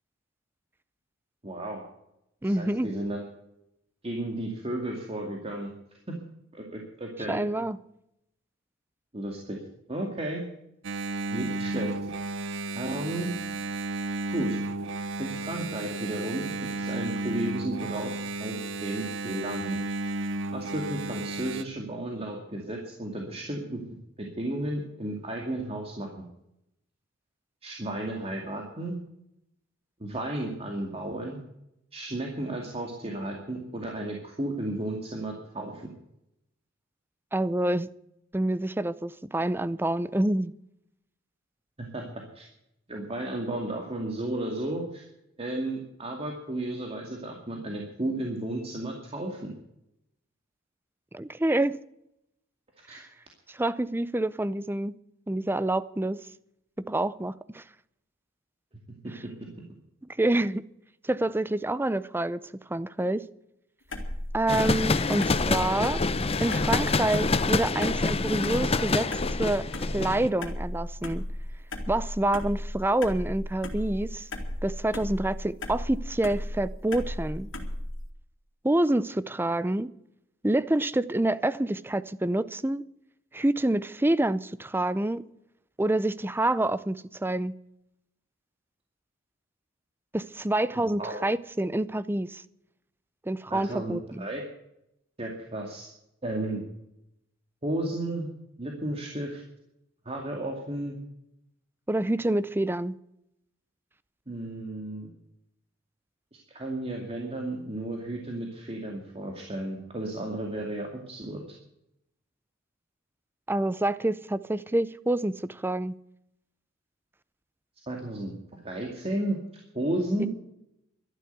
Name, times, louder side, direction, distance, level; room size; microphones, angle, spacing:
voice 1, 1.4-1.8 2.4-3.2 4.0-5.7 6.1-6.2 6.5-7.4 9.1-9.6 9.9-10.4 11.3-11.9 12.8-13.3 14.3-14.6 15.2-18.1 18.4-19.8 20.5-23.8 24.2-26.2 27.6-28.9 30.0-31.4 31.9-35.9 41.8-42.5 42.9-45.1 45.4-49.5 52.9-53.0 59.0-59.5 90.8-91.2 93.5-94.4 95.2-95.9 96.2-96.6 97.6-98.3 98.6-99.4 100.1-101.0 104.3-105.1 106.3-111.4 117.9-118.3 118.6-119.4 119.7-120.3, right 1 dB, 30° right, 2.3 m, -33 dB
voice 2, 2.4-2.9 7.3-7.8 37.3-37.9 38.3-40.5 51.1-51.8 52.9-53.0 53.5-54.9 55.3-56.2 56.9-57.6 60.2-60.6 61.0-62.4 62.7-63.2 64.3-66.0 66.4-69.1 69.4-71.2 71.9-74.3 74.6-77.5 78.6-79.9 80.4-82.8 83.3-85.2 85.8-87.5 90.1-92.4 93.3-94.2 101.9-102.9 113.5-116.0 120.2-120.3, right 1 dB, 10° right, 0.5 m, -27 dB
Engine, 10.8-21.6, right 2 dB, 65° right, 0.8 m, -33 dB
sound 1, 63.9-78.1, left 1 dB, 70° left, 2.5 m, -35 dB
sound 2, 64.5-70.3, left 3 dB, 30° left, 0.7 m, -27 dB
12.5 x 11.5 x 8.1 m
head